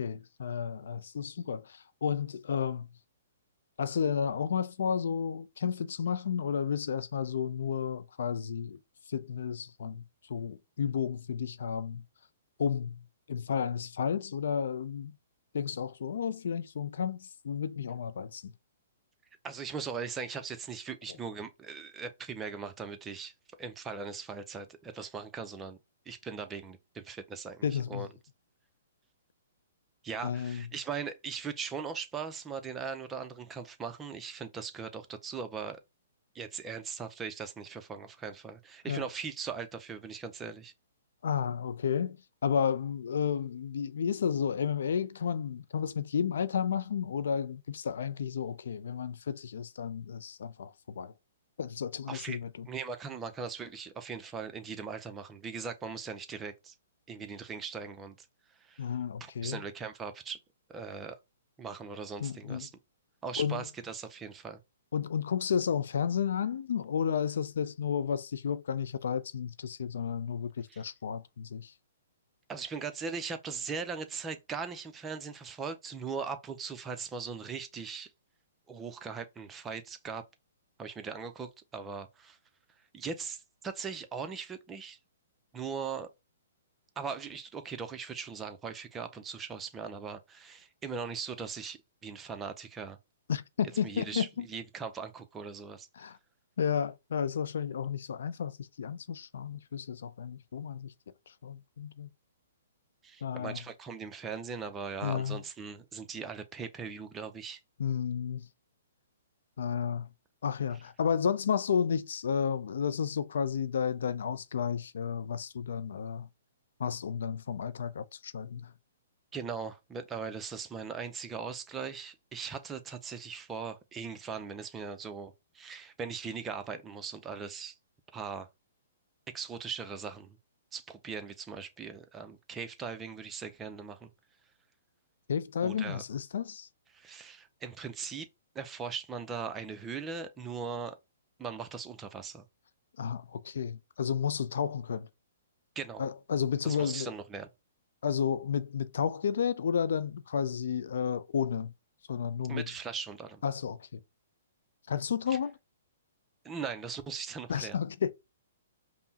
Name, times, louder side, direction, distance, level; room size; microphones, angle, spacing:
voice 1, 0.0-2.9 3.8-8.8 9.1-12.0 12.6-15.1 15.5-18.5 27.6-28.1 30.2-30.7 38.9-39.0 41.2-51.1 51.6-52.7 58.8-59.6 62.2-62.7 63.4-63.7 64.9-71.7 93.3-94.5 96.0-96.2 96.6-100.9 101.3-102.1 103.2-103.6 105.0-105.4 107.8-108.5 109.6-110.1 110.4-116.3 116.8-118.7 135.3-136.7 143.0-145.1 146.0-147.1 148.0-151.7 152.1-152.7 153.4-154.0 154.9-155.6 157.5-158.1, left 7 dB, 65° left, 0.3 m, -32 dB
voice 2, 19.4-23.3 23.6-25.8 26.1-28.1 30.0-35.8 36.3-40.7 52.1-52.4 52.7-56.7 57.1-58.2 58.6-58.9 59.2-60.4 60.7-61.2 61.6-62.7 63.2-64.6 70.7-70.8 72.5-78.1 78.7-80.2 80.8-82.4 82.9-85.0 85.5-86.1 87.0-93.0 93.8-95.9 103.0-107.6 119.3-127.7 128.1-128.5 129.3-130.4 130.7-134.1 135.6-136.0 136.9-138.3 138.5-141.0 141.4-142.4 145.8-146.0 146.6-147.5 152.5-153.4 155.3-155.4 156.4-157.8, right 5 dB, 15° right, 0.5 m, -39 dB
5.2 x 2.1 x 2.8 m
hypercardioid pair, 125°, 0 cm